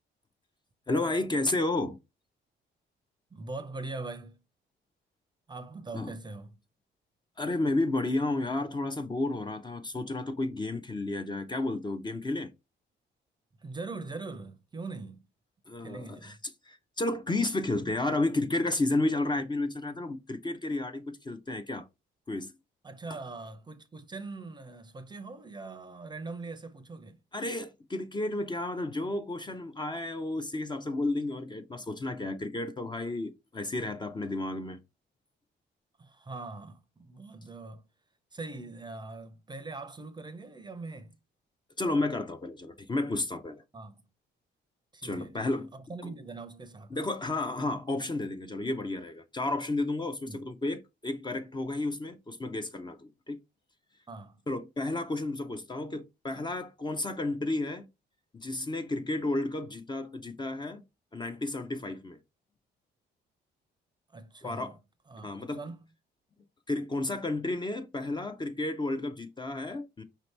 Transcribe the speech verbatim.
Hello भाई, कैसे हो? बहुत बढ़िया भाई। आप बताओ हाँ। कैसे हो। अरे मैं भी बढ़िया हूँ यार, थोड़ा सा बोर हो रहा था, सोच रहा था कोई गेम खेल लिया जाए। क्या बोलते हो, गेम खेलें? जरूर जरूर, क्यों नहीं। खेलेंगे अ, चलो। चलो क्विज पे खेलते हैं यार। अभी क्रिकेट का सीजन भी चल रहा है, आईपीएल भी चल रहा है, तो क्रिकेट के रिगार्डिंग कुछ खेलते हैं क्या? क्विज। अच्छा, कुछ क्वेश्चन सोचे हो या रैंडमली ऐसे पूछोगे। अरे क्रिकेट में क्या मतलब, जो क्वेश्चन आए वो उसी हिसाब से बोल देंगे, और क्या इतना सोचना क्या है। क्रिकेट तो भाई ऐसे ही रहता है अपने दिमाग में। हाँ, बहुत अ, सही। अ, पहले आप शुरू करेंगे या मैं। चलो मैं करता हूँ पहले, चलो ठीक है, मैं पूछता हूँ पहले। हाँ, ठीक चलो है पहले। ठीक है, ऑप्शन भी दे देना उसके साथ। देखो, हाँ हाँ, ऑप्शन दे देंगे, चलो ये बढ़िया रहेगा। चार ऑप्शन दे दूंगा, उसमें से तुमको एक एक करेक्ट होगा ही, उसमें उसमें गेस करना तुम, ठीक। हाँ। चलो पहला क्वेश्चन तुमसे पूछता हूँ कि पहला कौन सा कंट्री है जिसने क्रिकेट वर्ल्ड कप जीता जीता है नाइनटीन सेवेंटी फाइव में? अच्छा। फॉर हाँ मतलब, ऑप्शन। क्रि- कौन सा कंट्री ने पहला क्रिकेट वर्ल्ड कप जीता है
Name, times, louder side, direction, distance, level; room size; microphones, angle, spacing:
voice 1, 0.9-2.0 5.9-6.1 7.4-12.5 15.7-16.3 16.7-21.9 22.3-22.5 27.3-34.8 41.8-43.6 45.0-45.7 46.0-46.1 46.9-53.4 54.5-57.9 58.3-60.8 61.1-62.2 64.4-64.8 65.2-65.6 66.7-70.0, left 2 dB, 20° left, 0.6 m, -32 dB
voice 2, 3.3-4.4 5.5-6.6 13.6-15.2 15.8-16.4 17.3-17.4 22.8-27.2 36.0-37.9 38.3-41.2 43.7-43.9 44.9-47.0 50.2-50.5 54.1-54.4 64.1-64.7 65.1-65.8, right 3 dB, 20° right, 0.6 m, -42 dB
5.1 x 2.8 x 3.2 m
cardioid pair, 90°, 20 cm